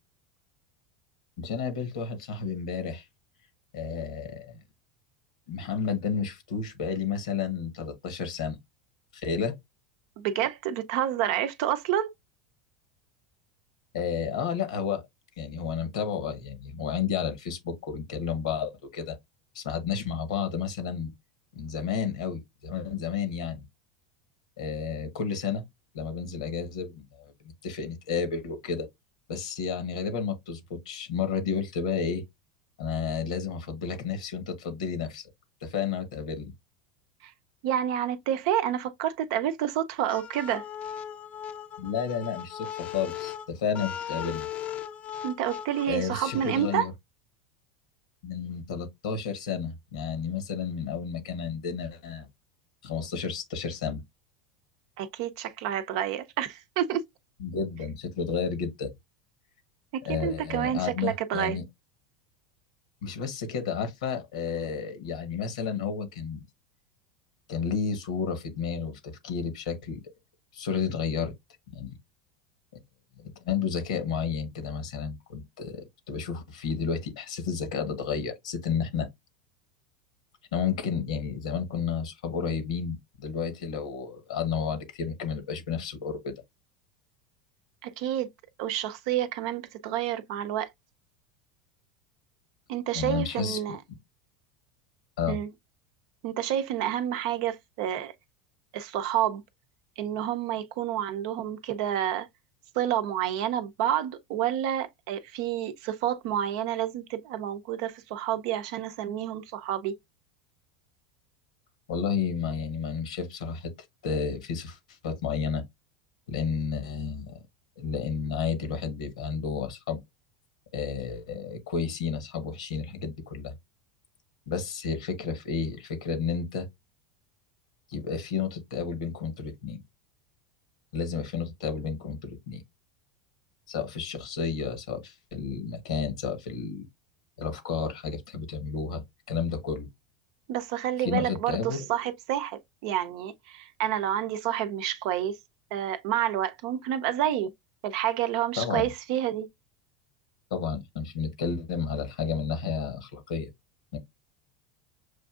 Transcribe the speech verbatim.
مش انا قابلت واحد صاحبي امبارح، آه محمد ده أنا ما شفتوش بقالي مثلا تلتاشر سنة. تخيلة؟ بجد بتهزر، عرفته اصلا؟ آه, اه لا هو يعني هو انا متابعه، يعني هو عندي على الفيسبوك وبنكلم بعض وكده، بس ما قعدناش مع بعض مثلا من زمان قوي، زمان زمان يعني. آه كل سنة لما بنزل اجازة بن- بنتفق نتقابل وكده، بس يعني غالبا ما بتظبطش. المرة دي قلت بقى ايه، انا لازم افضلك نفسي وانت تفضلي نفسك، اتفقنا واتقابلنا. يعني عن اتفاق، انا فكرت اتقابلت صدفة او كده. لا لا لا مش صدفة خالص، اتفقنا واتقابلنا. انت قلت لي آه بس صحاب من شوفي امتى؟ اتغير من تلتاشر سنة، يعني مثلا من أول ما كان عندنا خمستاشر ستاشر سنة. اكيد شكله هيتغير. جدا شكله اتغير جدا. اكيد انت آه كمان شكلك قعدنا اتغير. يعني، مش بس كده عارفة، آه يعني مثلا هو كان كان ليه صورة في دماغي وفي تفكيري بشكل، الصورة دي اتغيرت يعني. كان عنده ذكاء معين كده، مثلا كنت كنت بشوفه فيه، دلوقتي حسيت الذكاء ده اتغير، حسيت ان احنا احنا ممكن يعني زمان كنا صحاب قريبين، دلوقتي لو قعدنا مع بعض كتير ممكن ما نبقاش بنفس القرب ده. اكيد، والشخصية كمان بتتغير مع الوقت. انت يعني انا مش شايف حاسس. ان اه. مم. انت شايف ان اهم حاجة في الصحاب ان هم يكونوا عندهم كده صلة معينة ببعض، ولا في صفات معينة لازم تبقى موجودة في صحابي عشان اسميهم صحابي؟ والله ما يعني ما أنا مش شايف بصراحة حتة آه، في صفات معينة، لأن آه، لأن عادي الواحد بيبقى عنده أصحاب آه، كويسين، أصحاب وحشين، الحاجات دي كلها. بس الفكرة في إيه؟ الفكرة إن أنت يبقى في نقطة تقابل بينكم أنتوا الاتنين، لازم يبقى في نقطة تقابل بينكم أنتوا الاتنين، سواء في الشخصية، سواء في المكان، سواء في ال- الأفكار، حاجة بتحبوا تعملوها، الكلام ده كله. بس خلي في نقطة بالك برضو تقابل. الصاحب ساحب يعني. انا لو عندي صاحب مش كويس، آه، مع الوقت ممكن ابقى زيه في الحاجة اللي هو مش طبعا كويس فيها دي. طبعا احنا مش بنتكلم على الحاجة من ناحية أخلاقية،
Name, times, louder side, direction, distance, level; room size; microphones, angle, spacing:
voice 1, 1.4-3.0 3.7-4.6 5.5-8.6 9.1-9.5 13.9-15.0 15.4-19.2 19.5-21.1 21.5-23.6 24.6-25.6 25.9-27.3 27.6-28.9 29.3-32.2 32.8-35.3 35.6-36.5 41.8-44.5 45.9-46.9 48.2-52.3 52.8-54.0 57.4-58.9 60.1-61.6 63.0-66.4 67.5-70.0 70.5-71.3 71.7-71.9 73.2-79.1 80.5-86.3 92.9-93.6 95.2-95.4 111.9-113.7 114.0-114.8 115.0-115.6 116.3-117.4 117.8-120.0 120.7-123.5 124.5-126.7 127.9-129.8 130.9-132.6 133.7-136.9 137.4-139.9 141.0-141.8 148.6-148.9 150.5-153.5 153.9-154.0, left 6 dB, 80° left, 1.1 m, -31 dB
voice 2, 10.2-12.1 37.2-37.3 37.6-40.6 45.2-46.9 55.0-57.0 59.9-61.6 87.8-88.3 88.6-90.7 92.7-93.8 95.3-95.5 96.2-98.1 98.7-99.4 100.0-102.3 102.8-109.9 140.5-145.4 145.7-147.5 147.8-149.5, right 11 dB, 65° right, 0.6 m, -29 dB
sound 1, 40.1-46.8, left 10 dB, 40° left, 0.5 m, -38 dB
6.3 x 2.6 x 2.4 m
hypercardioid pair, 90°, 4 cm